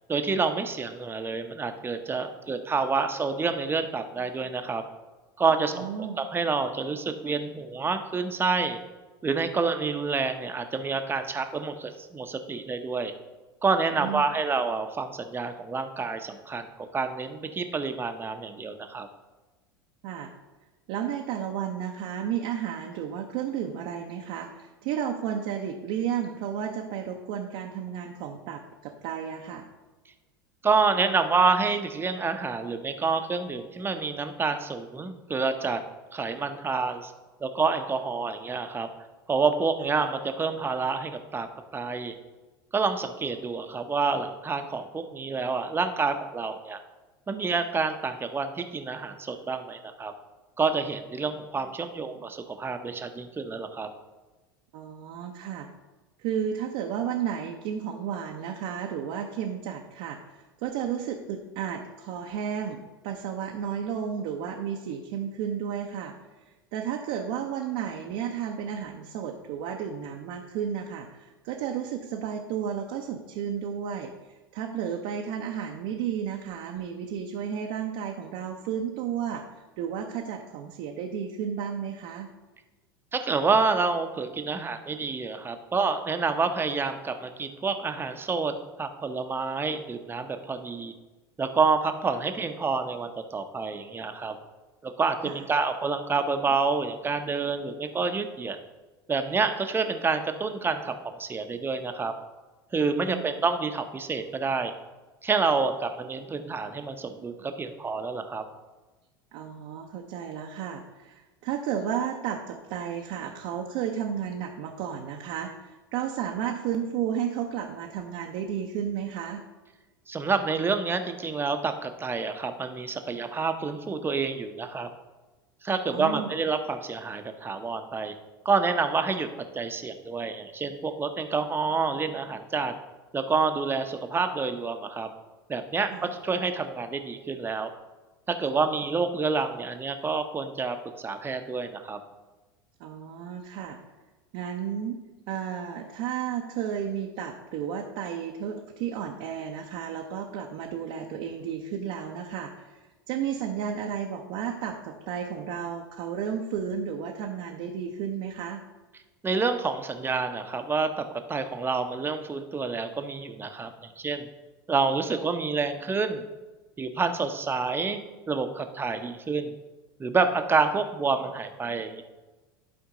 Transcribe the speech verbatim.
โดยที่เราไม่เสียเหงื่อเลยมันอาจเกิดจะเกิดภาวะโซเดียมในเลือดต่ำได้ด้วยนะครับก็จะอ๋อส่งผลทำให้เราจะรู้สึกเวียนหัวคลื่นไส้หรือในกรณีรุนแรงเนี่ยอาจจะมีอาการชักและหมดสหมดสติได้ด้วยก็แนะอืนำว่ามให้เราอะฟังสัญญาณของร่างกายสำคัญกว่าการเน้นไปที่ปริมาณน้ำอย่างเดียวนะครับ ค่ะแล้วในแต่ละวันนะคะมีอาหารหรือว่าเครื่องดื่มอะไรไหมคะที่เราควรจะหลีกเลี่ยงเพราะว่าจะไปรบกวนการทำงานของตับกับไตอะค่ะก็แนะนำว่าให้หลีกเลี่ยงอาหารหรือไม่ก็เครื่องดื่มที่มันมีน้ำตาลสูงเกลือจัดไขมันทรานส์แล้วก็แอลกอฮอล์อย่างเงี้ยครับเพราะว่าพวกเนี้ยมันจะเพิ่มภาระให้กับตับกับไตก็ลองสังเกตดูอะครับว่าหลังทานของพวกนี้แล้วอะร่างกายของเราเนี่ยมันมีอาการต่างจากวันที่กินอาหารสดบ้างไหมนะครับก็จะเห็นในเรื่องของความเชื่อมโยงกับสุขภาพได้ชัดยิ่งขึ้นแล้วล่ะครับ อ๋อค่ะคือถ้าเกิดว่าวันไหนกินของหวานนะคะหรือว่าเค็มจัดค่ะก็จะรู้สึกอึดอัดคอแห้งปัสสาวะน้อยลงหรือว่ามีสีเข้มขึ้นด้วยค่ะแต่ถ้าเกิดว่าวันไหนเนี่ยทานเป็นอาหารสดหรือว่าดื่มน้ำมากขึ้นนะคะก็จะรู้สึกสบายตัวแล้วก็สดชื่นด้วยถ้าเผลอไปทานอาหารไม่ดีนะคะมีวิธีช่วยให้ร่างกายของเราฟื้นตัวหรือว่าขจัดของเสียได้ดีขึ้นบ้างไหมคะถ้าเกิดว่าเราเผลอกินอาหารไม่ดีอะครับก็แนะนำว่าพยายามกลับมากินพวกอาหารสดผักผลไม้ดื่มน้ำแบบพอดีแล้วก็พักผ่อนให้เพียงพอในวันต่อๆไปอย่างเงี้ยครับแล้วก็อาจจะมีการออกกำลังกายเบาๆอย่างการเดินหรือไม่ก็ยืดเหยียดแบบเนี้ยก็ช่วยเป็นการกระตุ้นการขับของเสียได้ด้วยนะครับคือไม่จำเป็นต้องดีท็อกพิเศษก็ได้แค่เรากลับมาเน้นพื้นฐานให้มันสมดุลก็เพียงพอแล้วล่ะครับ อ๋อเข้าใจแล้วค่ะถ้าเกิดว่าตับกับไตค่ะเขาเคยทำงานหนักมาก่อนนะคะเราสามารถฟื้นฟูให้เขากลับมาทำงานได้ดีขึ้นไหมคะสำหรับในเรื่องเนี้ยจริงๆแล้วตับกับไตอะครับมันมีศักยภาพฟื้นฟูตัวเองอยู่นะครับถ้าเกิดอ๋อว่ามันไม่ได้รับความเสียหายแบบถาวรไปก็แนะนำว่าให้หยุดปัจจัยเสี่ยงด้วยอย่างเช่นพวกลดแอลกอฮอล์เลี่ยงอาหารจัดแล้วก็ดูแลสุขภาพโดยรวมอะครับแบบเนี้ยก็จะค่ะช่วยให้ทำงานได้ดีขึ้นแล้วถ้าเกิดว่ามีโรคเรื้อรังเนี่ยอันเนี้ยก็ควรจะปรึกษาแพทย์ด้วยนะครับ อ๋อค่ะงั้นเอ่อถ้าเคยมีตับหรือว่าไตทที่อ่อนแอนะคะแล้วก็กลับมาดูแลตัวเองดีขึ้นแล้วนะคะจะมีสัญญาณอะไรบอกว่าตับกับไตของเราเขาเริ่มฟื้นหรือว่าทำงานได้ดีขึ้นไหมคะในเรื่องของสัญญาณนะครับว่าตับกับไตของเรามันเริ่มฟื้นตัวแล้วก็มีอยู่นะครับอย่างเช่นเรารู้สึกว่ามีแรงขึ้นผิวพรรณสดใสระบบขับถ่ายดีขึ้นหรือแบบอาการพวกบวมมันหายไป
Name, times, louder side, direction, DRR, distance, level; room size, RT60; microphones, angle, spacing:
voice 1, 0.1-4.8 5.4-5.9 6.2-8.8 9.2-13.1 13.6-16.7 16.9-19.1 30.6-35.8 36.1-37.1 37.4-38.9 39.3-41.5 41.7-42.1 42.7-46.8 47.3-50.1 50.6-53.9 83.1-88.5 88.8-90.9 91.4-94.4 94.8-98.6 99.1-102.1 102.7-104.7 105.2-108.4 120.1-124.9 125.6-128.1 128.4-129.3 129.5-132.7 133.1-135.1 135.5-137.7 138.3-142.0 159.2-164.3 164.7-166.2 166.8-168.0 168.3-169.5 170.0-172.0, right 4 dB, 20° right, 7 dB, 0.8 m, -28 dB
voice 2, 5.7-6.2 13.9-14.4 20.0-20.3 20.9-29.6 54.7-55.7 56.2-66.1 66.7-74.1 74.5-79.4 79.8-82.3 95.2-95.4 102.9-103.3 107.1-107.2 109.3-119.4 125.9-126.4 135.9-136.1 142.8-143.8 144.3-145.0 145.3-158.6, right 8 dB, 60° right, 2 dB, 0.7 m, -33 dB
11.5 x 4.4 x 3.8 m, 1.2 s
hypercardioid pair, 80°, 12 cm